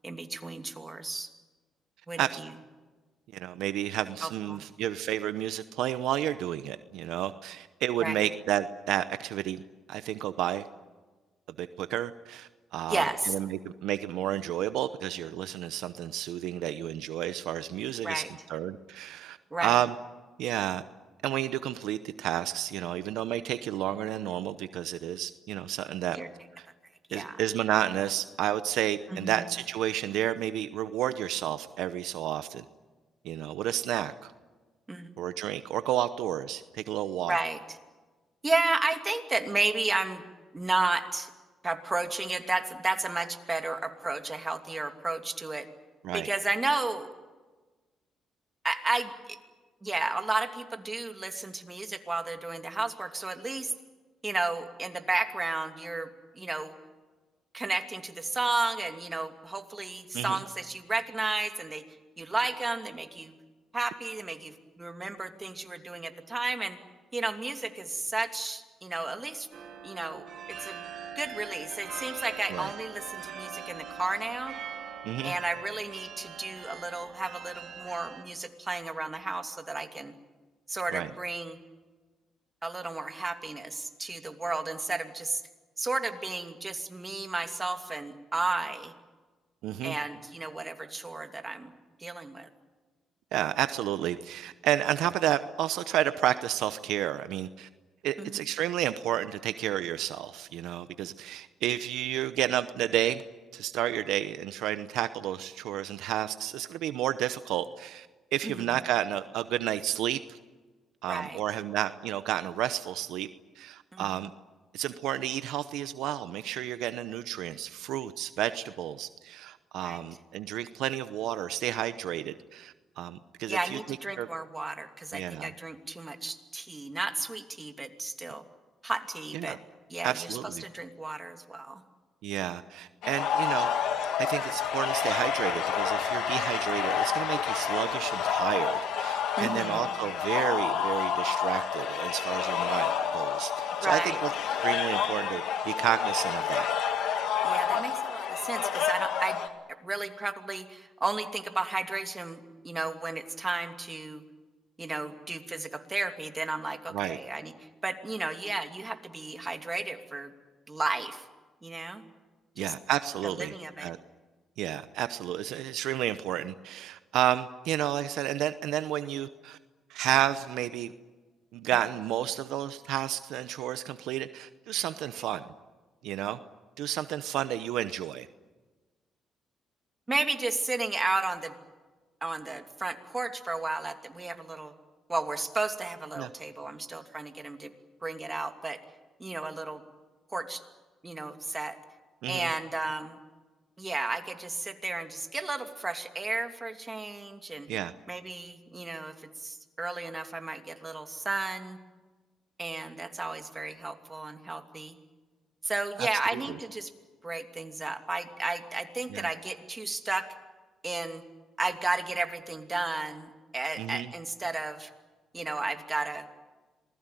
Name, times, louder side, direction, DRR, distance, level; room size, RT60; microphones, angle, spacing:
voice 1, 0.0-1.3 2.1-2.5 4.2-4.6 8.0-8.2 12.9-13.3 18.0-18.3 19.5-19.7 26.1-26.3 27.1-27.4 29.1-29.4 34.9-35.1 37.3-37.6 38.4-40.2 40.5-41.3 41.6-45.7 46.1-47.1 48.6-49.4 49.8-53.7 54.2-56.1 56.3-56.7 57.5-61.8 62.2-63.3 63.7-66.8 67.1-69.5 69.8-70.8 71.2-74.5 75.2-80.1 80.7-81.6 82.6-85.4 85.8-88.9 89.8-91.7 92.0-92.5 98.2-98.4 108.4-108.7 111.1-111.4 113.9-114.1 119.8-120.0 123.5-128.4 128.8-129.6 129.9-131.8 139.4-139.9 143.8-144.2 147.4-149.4 149.8-154.2 154.8-160.3 160.7-161.2 161.6-162.0 162.6-162.7 163.2-163.9 180.1-181.5 182.2-184.7 185.1-187.7 188.0-188.8 189.2-189.8 190.3-190.6 191.0-191.8 192.3-193.2 193.8-197.7 198.1-199.1 199.4-201.8 202.6-205.0 205.6-206.9 207.2-210.3 210.8-211.2 211.6-214.9 215.3-216.3, right 3 dB, 20° right, 5 dB, 2.8 m, -33 dB
voice 2, 3.3-9.6 9.9-10.6 11.6-18.2 18.5-19.9 20.4-20.8 21.2-26.2 26.6-26.7 27.1-32.6 33.2-34.3 35.2-37.4 46.0-46.3 60.1-60.4 72.5-72.7 75.0-75.3 80.9-81.1 89.6-90.0 93.3-97.7 98.0-103.2 103.5-110.4 111.0-113.3 113.6-114.3 114.7-123.8 124.2-124.3 125.1-125.5 129.3-129.6 130.0-130.6 132.2-133.7 134.2-144.3 144.6-146.7 156.9-157.2 162.6-163.5 163.8-164.0 164.6-169.6 169.9-170.9 171.5-175.5 176.0-176.4 176.8-178.3 186.2-186.3 192.2-192.5 197.7-197.9 206.0-206.6 209.1-209.3 213.8-214.1, right 12 dB, 90° right, 12 dB, 0.8 m, -31 dB
sound 1, 69.5-78.2, right 7 dB, 60° right, 2.9 m, -42 dB
sound 2, 133.0-149.5, left 8 dB, 80° left, 2.4 m, -29 dB
27.0 x 20.5 x 9.2 m, 1.3 s
cardioid pair, 90°, 0 cm